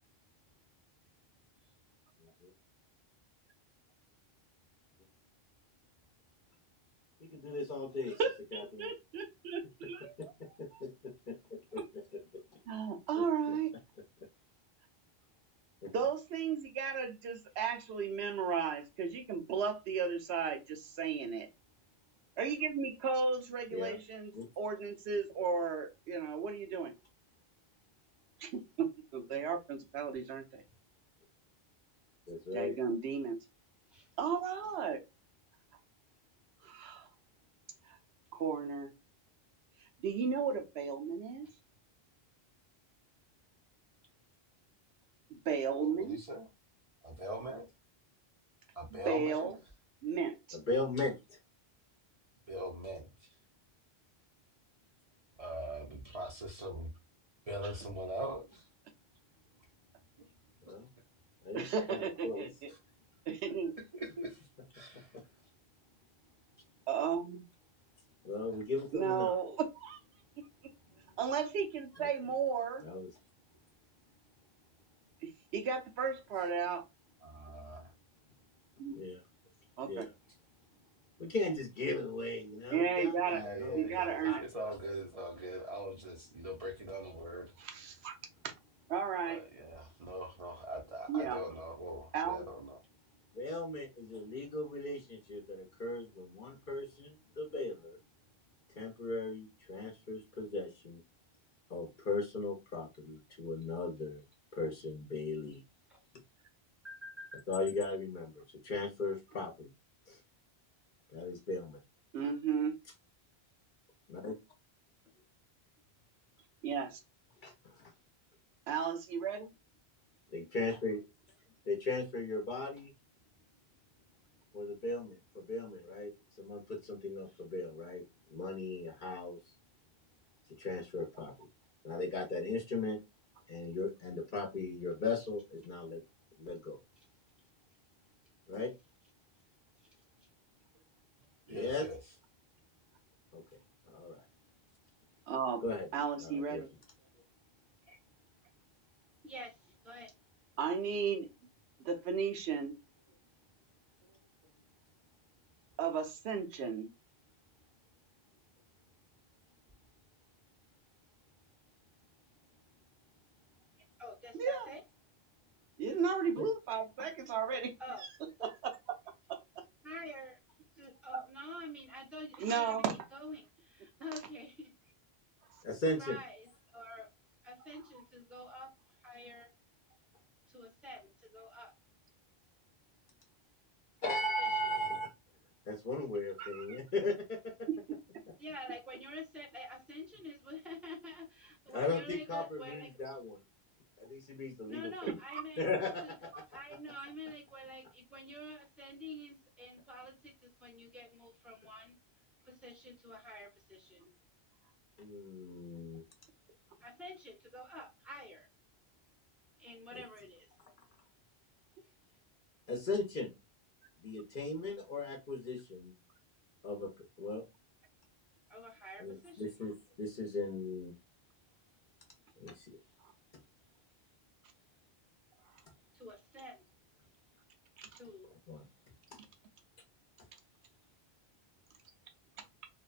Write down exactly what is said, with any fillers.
We can do this all day, Sister Catherine. All right. Those things you gotta just actually memorize, because you can bluff the other side just saying it. Are you giving me codes, regulations, yeah. ordinances, or, you know, what are you doing? They are principalities, aren't they? That's right. Daggum demons. All right. Coroner. Do you know what a bailment is? Bailment. What did you say? A bailment? A bailment. Bailment. A bailment. Bailment. Uh, the process of bailing someone out. um. Well, we give it to no. Unless he can say more. No. You got the first part out. Uh, yeah. Okay. Yeah. We can't just give it away, you know? Yeah, you gotta, yeah, yeah, you gotta yeah. earn it. It's all good, it's all good. I was just, you know, breaking down the word. All right. Uh, yeah, no, no, I, I, yeah. I don't know. Well, I don't know. Bailment is a legal relationship that occurs when one person, the bailer, temporarily transfers possession of personal property to another person, bailee. That's all you gotta remember. So transfer of property. That is bailment. Mm-hmm. Right? Yes. Alice, you ready? They transfer they transfer your body for the bailment, for bailment, right? Someone puts something up for bail, right? Money, a house, to transfer of property. Now they got that instrument, and your and the property, your vessel, is now let let go. Right? Yes. yes. Okay. All right. Um, go ahead. Alice, you ready? Yes. Go ahead. I need the Phoenician of ascension. Oh, that's yeah. okay. You didn't already blew five seconds already. Oh. Higher. Oh, no, I mean, I thought you no. were going. Okay. Ascension. Rise or ascension, to go up higher, to ascend, to go up. That's one way of saying it. Yeah, like when you're ascend, like ascension is when. when I don't think like copper that, means like, that one. I think she means the legal No, no, thing. I mean, I know, I mean like when like when you're ascending in in politics is when you get moved from one position to a higher position. Mm. Ascension, to go up higher in whatever it is. Ascension, the attainment or acquisition of a well. Of a higher this, position. This is this is in. Let me see. To ascend. To.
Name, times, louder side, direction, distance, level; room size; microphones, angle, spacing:
voice 1, 7.2-8.2 8.5-8.9 10.4-11.1 11.9-12.0 13.2-13.6 15.8-15.9 23.7-24.0 24.3-24.5 32.3-32.8 50.7-51.4 60.7-60.9 61.4-62.5 68.2-69.3 72.8-73.1 78.9-79.2 79.9-80.1 81.2-84.4 93.3-98.0 98.8-101.0 101.7-104.2 104.5-105.6 107.5-109.7 110.1-110.2 111.1-111.8 114.1-114.4 117.4-117.9 120.3-121.0 121.7-122.9 124.5-126.1 126.4-128.0 128.3-129.4 130.6-131.5 131.8-133.0 133.5-136.0 136.4-136.8 138.5-138.7 141.5-141.9 143.3-143.4 143.9-144.2 145.6-145.9 146.2-146.6 166.4-166.5 175.6-176.2 184.0-185.1 185.7-187.7 191.7-193.4 194.0-195.1 195.6-196.4 205.0-206.0 209.9-210.0 212.7-213.3 214.0-215.9 216.6-216.9 217.2-217.4 219.0-220.9 222.4-222.8 228.5-228.6, left 2 dB, 55° left, 0.8 m, -38 dB
voice 2, 8.2-10.3 12.7-13.7 15.9-21.5 22.4-26.9 28.4-28.9 29.1-30.6 32.5-33.4 34.2-35.0 36.6-37.1 37.9-38.0 38.3-38.9 40.0-41.5 45.3-46.2 48.9-49.5 50.0-50.4 57.6-57.7 61.5-62.7 63.3-63.8 66.9-67.4 68.9-70.0 70.4-70.7 71.2-72.8 75.2-76.8 78.8-79.0 79.8-80.1 82.7-83.4 83.7-84.4 87.6-88.2 88.9-89.4 91.1-91.4 92.1-92.5 112.1-112.8 116.6-117.0 118.7-119.5 145.3-145.6 145.9-146.7 150.6-151.3 151.8-152.7 155.8-156.9 164.3-164.7 165.8-167.7 168.4-169.0 169.3-169.4 171.1-171.2 172.4-172.9 186.4-186.8 187.7-188.0 195.0-195.4 227.8-227.9, right 6 dB, 80° right, 0.9 m, -35 dB
voice 3, 45.6-46.5 47.0-47.7 48.8-49.5 52.5-53.3 55.4-56.9 57.5-58.6 63.9-64.4 64.7-65.1 77.2-77.9 83.3-87.5 87.8-87.9 89.3-92.8 141.5-142.0 147.9-148.0, right 1 dB, 45° right, 0.6 m, -42 dB
voice 4, 70.4-71.2 75.0-75.1 80.7-81.2 88.2-88.3 93.3-93.4 105.9-106.0 106.8-107.3 140.2-140.3 149.2-150.1 164.0-164.8 167.8-168.0 168.4-168.5 169.8-170.4 170.8-172.8 173.1-174.7 175.9-177.1 177.4-178.7 179.0-179.5 180.5-181.7 184.4-184.5 188.4-192.9 194.6-195.6 196.0-196.1 196.5-201.9 202.5-204.1 206.8-208.5 209.6-210.5 218.5-219.4 225.9-226.6 227.9-228.3, left 1 dB, ahead, 0.6 m, -48 dB
2.6 x 2.2 x 2.3 m
omnidirectional pair, 1.1 m